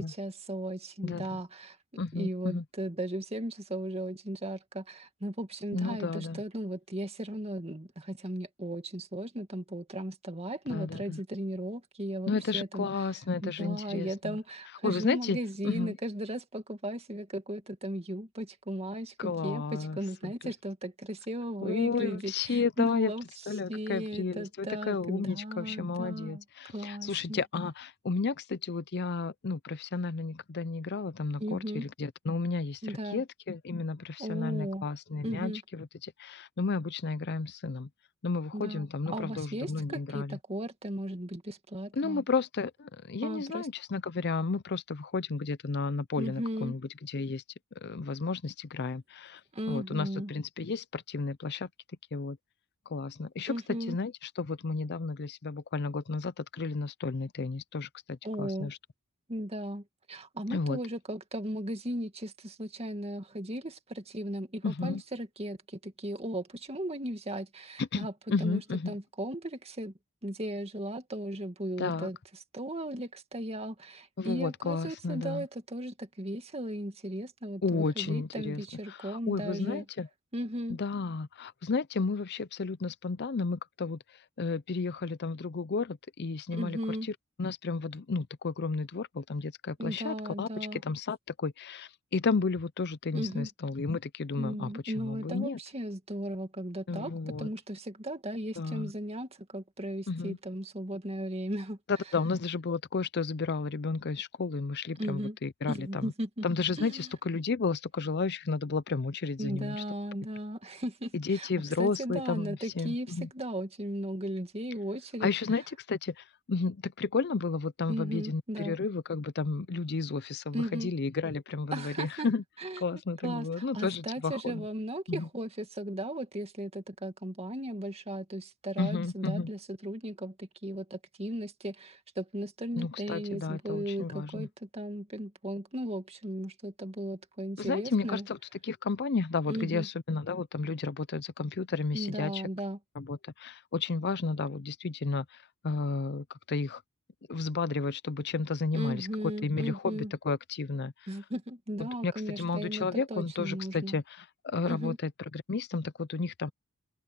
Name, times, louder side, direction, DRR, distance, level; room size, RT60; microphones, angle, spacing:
voice 1, 0.0-1.8 2.1-13.1 13.4-19.6 20.0-23.2 23.7-26.4 26.7-27.4 31.4-31.8 32.8-33.2 34.2-34.8 35.2-35.6 38.5-42.2 43.2-43.7 46.2-46.7 49.5-50.3 53.5-54.0 58.2-58.7 59.3-68.1 68.4-68.6 68.9-69.9 70.2-72.2 72.5-79.8 80.3-80.8 86.5-87.1 89.8-90.8 93.1-93.5 94.4-97.1 97.4-101.8 105.0-105.4 105.7-106.5 106.8-107.1 109.4-111.5 111.8-115.3 117.9-118.8 120.5-120.9 121.7-122.3 122.6-138.2 139.5-139.9 141.9-142.8 148.7-150.1 151.1-154.0 154.7-155.0, right 1 dB, 25° right, 2.1 m, -36 dB
voice 2, 1.0-1.4 2.0-2.6 5.7-6.4 10.7-11.2 12.3-14.4 14.8-15.4 15.6-16.0 19.2-20.3 21.6-23.1 23.5-37.9 38.2-40.4 41.9-47.4 47.8-49.4 49.7-51.7 52.1-52.4 52.9-58.8 60.5-60.8 64.6-65.0 67.8-69.0 71.8-72.1 74.2-75.5 77.6-80.1 80.7-95.6 96.9-97.5 98.6-98.9 100.1-100.4 101.9-106.1 106.4-109.8 111.1-113.3 115.2-122.4 122.8-124.6 125.1-125.3 128.8-129.5 132.8-134.5 137.6-138.4 138.6-142.4 143.0-146.8 147.3-149.1 149.4-151.1 151.8-156.5, left 4 dB, 50° left, 0.5 m, -33 dB
open air
head